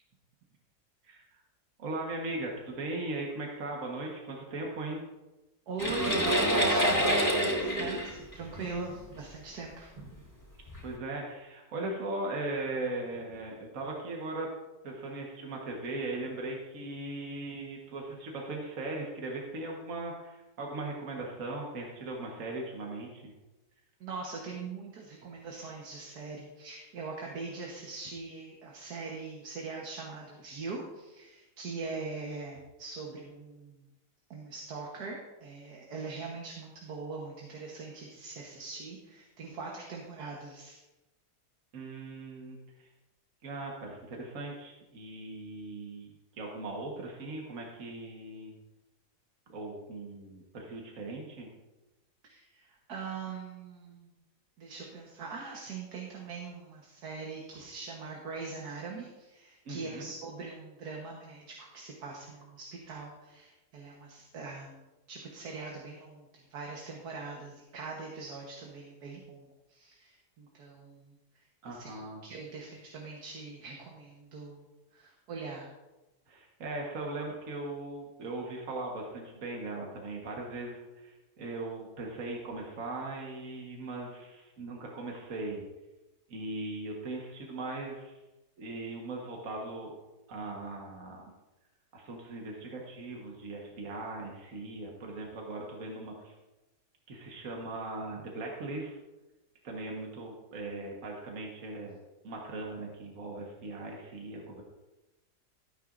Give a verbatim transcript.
Olá, minha amiga, tudo bem? E aí, como é que tá? Boa noite. Quanto tempo, hein? Oi, boa noite. Tudo certo? Tranquilo, bastante tempo. Pois é. Olha só, é, eu tava aqui agora pensando em assistir uma T V e aí lembrei que tu assiste bastante séries. Queria ver se tem alguma, alguma recomendação, tem assistido alguma série ultimamente? Nossa, eu tenho muitas recomendações de série. Eu acabei de assistir a série, um seriado chamado You, que é sobre um, um stalker. É, ela é realmente muito boa, muito interessante de se assistir. Tem quatro temporadas. Hum, ah, parece interessante. E, e alguma outra, assim, como é que... Ou com um perfil diferente? Ahn, Deixa eu pensar. Ah, sim, tem também uma série que se chama Grey's Anatomy, que é Uhum. sobre um drama médico que se passa em um hospital. Ela é uma, ah, tipo de seriado bem longo, tem várias temporadas e cada episódio também é bem longo. Então, esse é um que Aham. eu definitivamente recomendo olhar. É, essa eu lembro que eu, eu ouvi falar bastante bem dela também. Várias vezes eu pensei em começar, e, mas nunca comecei. E eu tenho assistido mais e umas voltado a assuntos investigativos de F B I, C I A. Por exemplo, agora estou vendo uma que se chama The Blacklist, que também é muito, é, basicamente é uma trama, né, que envolve F B I, C I A,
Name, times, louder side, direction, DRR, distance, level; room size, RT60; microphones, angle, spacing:
voice 1, 1.8-5.1 10.8-14.5 14.8-23.3 41.7-42.9 43.4-48.5 49.5-51.5 59.7-60.1 71.6-72.2 76.3-85.6 86.3-88.1 88.6-89.9 90.3-91.3 91.9-96.3 97.1-98.9 99.6-102.0 102.2-104.6, right 2 dB, 55° right, -1 dB, 1.7 m, -39 dB
voice 2, 5.7-9.9 24.0-33.8 34.3-40.8 52.2-54.1 54.6-64.8 65.1-66.3 66.5-71.1 71.7-74.6 74.9-75.7, right 4 dB, 75° right, -1 dB, 1.8 m, -42 dB
sound 1, 5.8-9.1 10.0-10.1 10.7-10.8, equal, 15° left, 3.6 m, -27 dB
14.0 x 9.1 x 2.6 m, 1.1 s
omnidirectional pair, 1.7 m